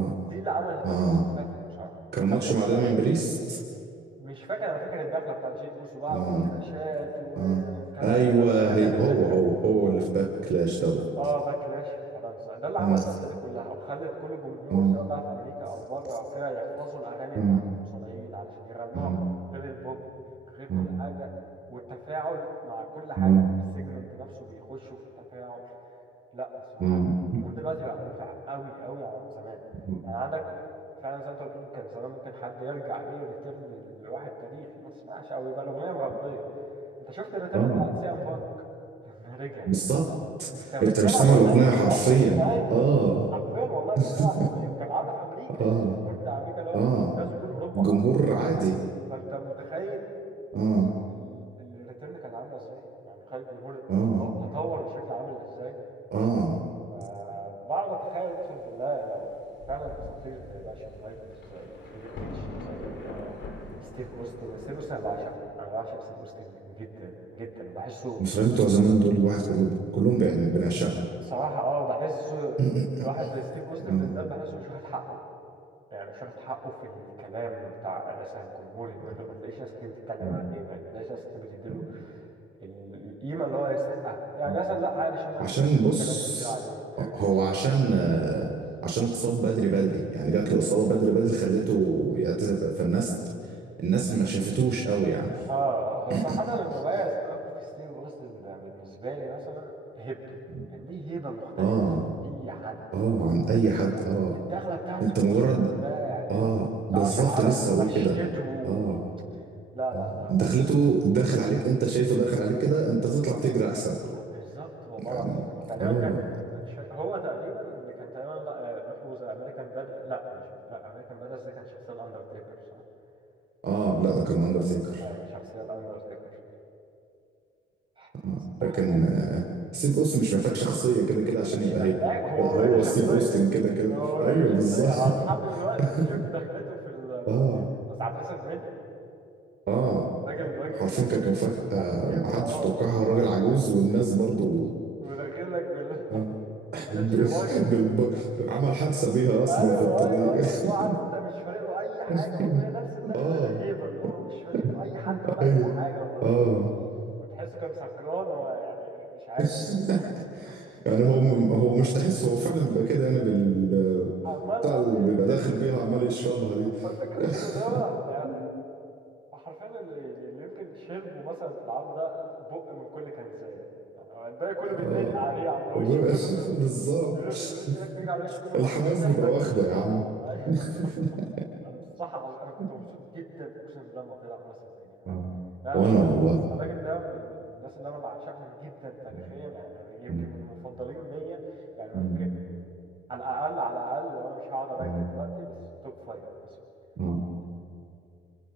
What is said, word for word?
دي اللي عملت كان ماتش مع دايما بريست. مش فاكر على فكره الدخله بتاعت شيء وصباع وكلاشات و ايوه هي هو هو هو اللي في باك كلاش دوت. اه باك كلاش خلاص ده اللي عمل القصه دي كلها وخلت كل الجمهور سواء بقى في امريكا او بره او كده يحفظوا الاغاني بتاعت المصارعين علشان يغنوها غير البوب غير كل حاجه، والتفاعل مع كل حاجه السيجمنت نفسه بيخشوا في التفاعل. لا الجمهور دلوقتي بقى ممتع قوي قوي عن زمان. يعني عندك فعلا زي ما انت بتقول كان زمان ممكن حد يرجع ايه ريتيرن لواحد تاريخي ما تسمعش او يبقى الاغنيه مرضيه. انت شفت الريتيرن بتاعت سي ام بانك رجع بالظبط، انت مش سامع الاغنيه حرفيا. اه حرفيا والله كان قاعد في امريكا اه وانت امريكا لو الناس بتقول اوروبا جمهور عادي. فانت متخيل اه الريتيرن كان عامل ازاي؟ يعني تخيل الجمهور تطور بشكل عامل ازاي؟ اه بعد ما اتخيل اقسم بالله فعلا اساطير زي باشا برايفت ستيف اوستن. ستيف اوستن انا بعشقه، انا بعشق ستيف اوستن جدا جدا، بحسه المصريين بتوع زمان دول واحد كلهم بنعشقهم صراحه. اه بحسه الواحد زي ستيف اوستن بالذات بحسه مش واخد حقه، يعني مش واخد حقه في الكلام بتاع مثلا الجمهور. انت ما تلاقيش ناس كتير بتتكلم عن ايه، ما تلاقيش ناس كتير بتديله القيمه اللي هو يستحقها. يعني مثلا لا عادي عشان بص هو عشان عشان اتصاب بدري بدري، يعني جات له اصابه بدري بدري خلته يعتزل، فالناس الناس ما شافتوش قوي يعني. اه هو صراحه المميز في ستيف اوستن بالنسبه لي مثلا هيبته، دي هيبه مختلفه اي حد اه عن اي حد. اه الدخله بتاعته انت مجرد اه بالظبط لسه بقول كده. اه لا لا دخلته داخل عليك، انت شايفه داخل عليك كده انت تطلع تجري احسن. بالظبط هو تقريبا اللي كان تقريبا بيفوز امريكان باد لا مش لا امريكان باد ده كان شخصيه الاندرتيكر صح؟ اه لا ده كان اندرتيكر شخصيه الاندرتيكر. لكن ستيف اوستن مش محتاج شخصيه كده كده عشان يبقى هيبقى هو ستيف اوستن كده كده. ايوه بالظبط. لحد دلوقتي شفت دخلته في ال اه بس عبد الحسن فريد اه عارفين كان كان فجأة محدش متوقعها، راجل عجوز والناس برضه وداخل لك بال عمل حادثه بيها اصلا في الطريق. انت مش فارق له اي حاجه، هو نفس الهيبه اللي هو مش فارق له اي حد ولا اي حاجه. اه وتحسه كان سكران هو يعني مش عارف يعني هو هو مش تحسه هو فعلا بيبقى كده يعني بال بتاع اللي بيبقى داخل بيها عمال يشربها دي. حرفيا اللي يمكن شربه مثلا في العرض ده بق من كل كنزايه، يعني الباقي كله بيتنقل عليه على وشه بالظبط. الحماس بيبقى واخده يا عم. صح انا كنت مبسوط جدا اقسم بالله لما طلع مثلا. وانا والله الراجل ده الناس اللي انا بعشقهم جدا تاريخيا، يعني يمكن من المفضلين ليا، يعني ممكن على الاقل على الاقل لو انا مش هقعد اركز دلوقتي بس توب فايف مثلا.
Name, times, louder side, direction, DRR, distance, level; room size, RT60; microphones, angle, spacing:
voice 1, 0.3-0.8 1.4-2.0 2.3-2.9 4.2-6.3 6.6-9.8 11.2-17.6 17.9-19.2 19.5-20.0 20.5-21.3 21.7-23.4 23.7-25.0 25.3-25.7 26.3-27.0 27.4-29.6 30.0-30.4 31.0-36.4 37.1-38.5 39.0-39.7 40.5-45.8 46.0-46.8 47.2-48.2 49.1-50.0 50.7-50.8 51.1-52.8 53.1-53.8 54.2-55.7 56.9-59.3 59.7-60.0 60.2-63.4 63.9-68.2 71.2-72.8 73.0-75.2 75.9-82.2 82.6-85.6 86.0-87.3 95.5-100.2 100.7-101.7 102.2-102.8 104.3-106.4 106.9-108.9 109.7-110.5 114.1-122.4 125.0-126.1 128.0-128.1 128.6-129.0 131.6-133.4 133.9-135.8 136.1-137.6 138.0-138.7 140.2-141.5 141.8-142.7 143.9-144.0 145.0-146.3 146.8-147.7 149.5-156.4 157.3-159.5 159.9-160.1 160.5-160.6 161.1-161.4 164.2-165.4 166.8-168.5 169.3-173.6 173.9-176.6 177.1-179.5 180.2-180.9 181.6-185.2 185.6-186.1 186.5-191.4 191.8-192.1 193.1-195.5 195.8-196.3, right 2 dB, 25° right, -2 dB, 7.9 m, -34 dB
voice 2, 0.8-1.2 2.1-3.6 6.1-6.5 7.4-7.6 8.0-11.0 12.8-13.0 14.7-14.9 17.3-17.6 18.9-19.2 20.7-20.9 23.2-23.5 26.8-27.1 29.8-30.0 37.5-37.8 39.7-40.1 40.4-42.4 42.7-43.3 44.0-44.5 45.6-46.0 46.7-47.1 47.7-48.8 50.5-50.9 53.9-54.3 56.1-56.6 68.2-71.1 72.6-73.1 73.9-74.1 80.2-80.4 84.5-84.6 85.4-86.5 87.0-88.5 88.8-93.1 93.8-95.3 96.1-96.4 101.6-102.0 102.9-104.3 105.0-105.7 106.3-108.2 108.6-109.0 109.9-110.0 110.3-114.0 115.0-115.3 115.8-116.2 123.6-125.0 128.2-129.4 129.7-132.0 132.4-135.0 135.8-136.1 137.3-137.6 139.7-140.1 140.8-144.7 146.1-146.3 146.7-150.9 152.1-152.6 153.1-153.6 154.6-154.7 155.0-155.7 156.2-156.7 159.4-164.1 164.6-166.8 167.2-167.5 168.2-168.4 174.8-175.1 175.7-177.7 178.5-180.1 180.5-181.1 182.6-182.7 185.1-185.3 185.7-186.4 189.1-189.3 190.1-190.3 191.9-192.2 194.8-195.1 197.0-197.2, right 5 dB, 55° right, 0 dB, 3.2 m, -24 dB
Thunder, 59.2-59.3 59.6-65.4, left 2 dB, 65° left, 4.4 m, -42 dB
29.5 x 25.5 x 6.7 m, 2.6 s
cardioid pair, 90°, 20 cm